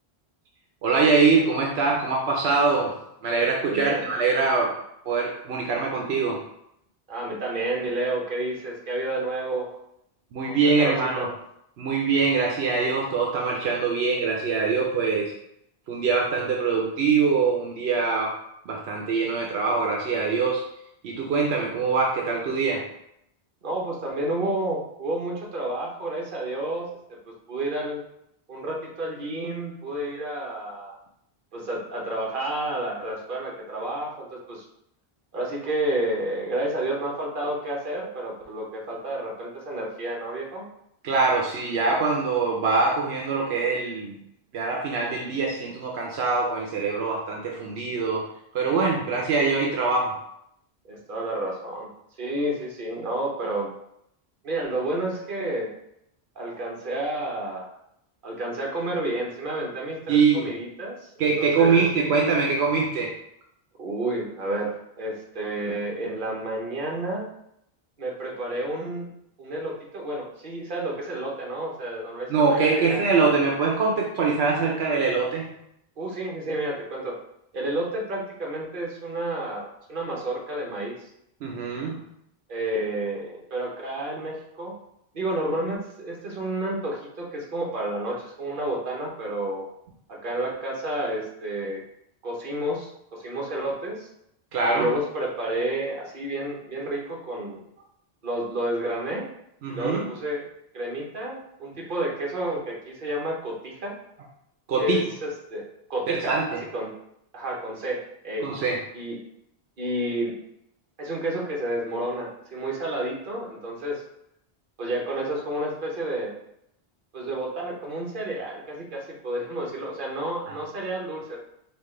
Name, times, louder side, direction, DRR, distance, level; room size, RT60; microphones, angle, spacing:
voice 1, 0.8-2.9 3.2-4.7 5.1-6.4 10.3-11.3 11.8-15.3 15.9-18.3 18.7-20.6 21.0-22.9 41.0-44.2 44.5-48.2 48.5-50.2 60.1-60.5 61.2-63.1 72.3-75.5 81.4-82.0 94.5-94.9 99.6-100.1 104.7-105.0 106.1-106.6 108.4-108.8 120.5-120.6, right 4 dB, 80° right, -1 dB, 0.9 m, -23 dB
voice 2, 3.6-4.1 7.1-9.8 10.4-11.3 23.6-26.9 27.3-28.0 28.5-31.0 31.5-34.6 35.3-40.7 50.9-51.9 52.2-53.7 54.4-55.7 56.4-57.7 58.2-61.8 63.8-67.3 68.0-69.1 69.4-73.0 76.0-77.2 77.5-80.9 82.5-84.7 85.1-89.7 90.1-91.8 92.2-94.1 94.7-97.6 98.2-99.2 99.7-100.4 100.7-103.9 104.8-105.6 105.9-106.4 106.7-106.9 107.3-108.5 108.9-109.2 109.8-110.3 111.0-114.0 114.8-116.3 117.1-121.4, right 1 dB, 55° right, -2 dB, 1.2 m, -30 dB
5.0 x 2.5 x 3.7 m, 0.76 s
omnidirectional pair, 1.1 m